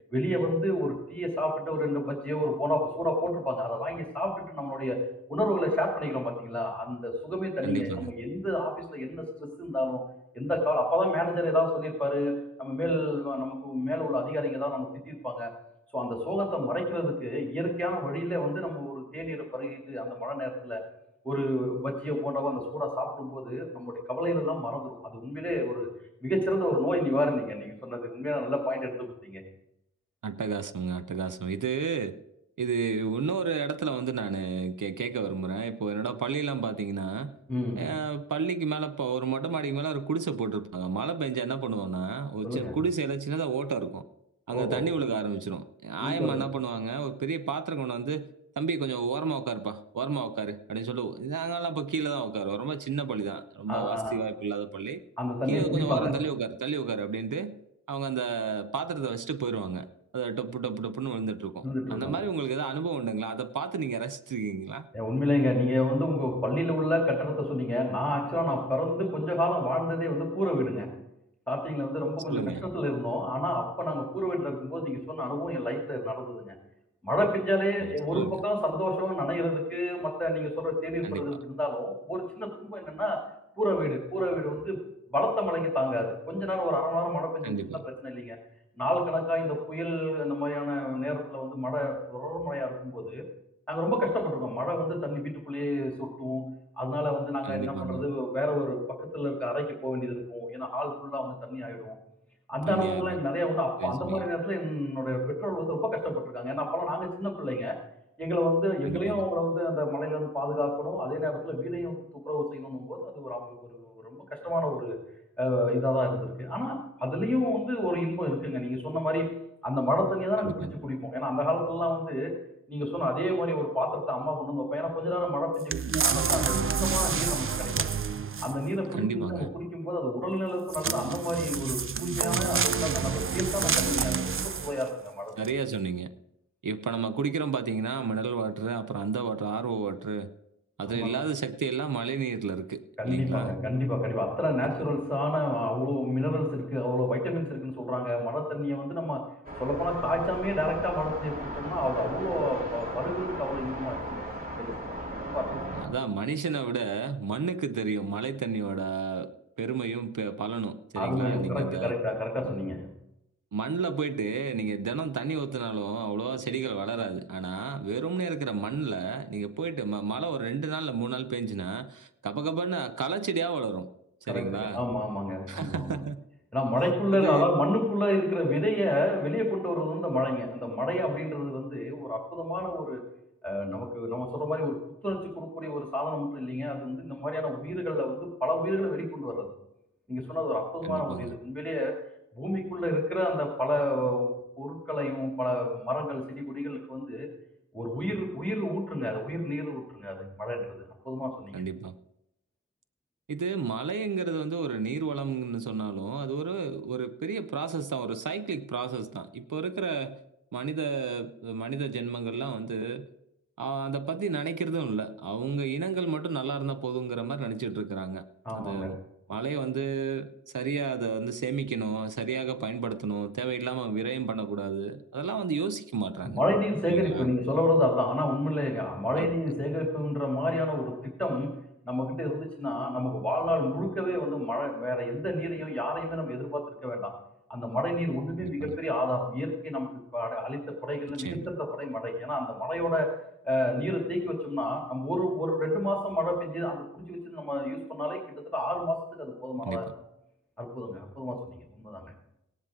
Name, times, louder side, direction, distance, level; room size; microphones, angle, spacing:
voice 1, 0.1-10.1 10.3-15.6 15.9-20.9 21.2-25.9 26.2-29.4 37.5-37.9 42.4-42.8 44.5-44.8 46.0-46.4 53.7-54.3 55.2-56.2 61.6-62.2 64.9-71.0 71.5-76.6 77.0-88.4 88.8-93.3 93.7-102.0 102.5-107.8 108.2-115.0 115.4-122.4 122.7-125.8 126.0-127.9 128.4-135.4 140.9-141.1 143.0-154.7 155.2-155.7 161.0-162.9 174.3-176.0 176.5-183.1 183.4-189.5 190.1-192.0 192.3-197.3 197.7-201.6 218.4-218.9 226.2-237.2 237.5-250.0 250.6-252.1, left 1 dB, 5° left, 2.6 m, -30 dB
voice 2, 7.6-8.1 30.2-32.2 32.6-37.4 37.8-44.0 44.5-48.3 48.6-55.0 55.5-57.6 57.9-59.9 60.1-64.9 72.3-72.6 77.8-78.4 81.0-81.3 87.4-87.8 97.4-98.0 102.7-103.2 103.8-104.3 108.8-109.2 120.4-120.7 128.9-129.5 135.4-136.1 136.6-140.3 140.8-143.5 144.6-144.7 155.5-159.3 159.6-161.9 163.5-173.9 174.3-174.8 175.5-176.2 177.1-177.5 190.8-191.3 201.5-202.0 203.3-210.2 210.5-213.1 213.6-218.2 218.5-219.0 219.3-226.4 226.9-227.3 229.1-229.3 238.4-238.7 241.2-241.5 249.6-249.8, right 6 dB, 85° right, 0.6 m, -31 dB
sound 1, 125.7-128.7 130.7-134.9 135.4-135.5, right 6 dB, 45° right, 0.5 m, -28 dB
sound 2, 149.4-155.9, right 1 dB, 30° right, 3.0 m, -36 dB
17.5 x 10.5 x 3.7 m
wide cardioid pair, 50°, 30 cm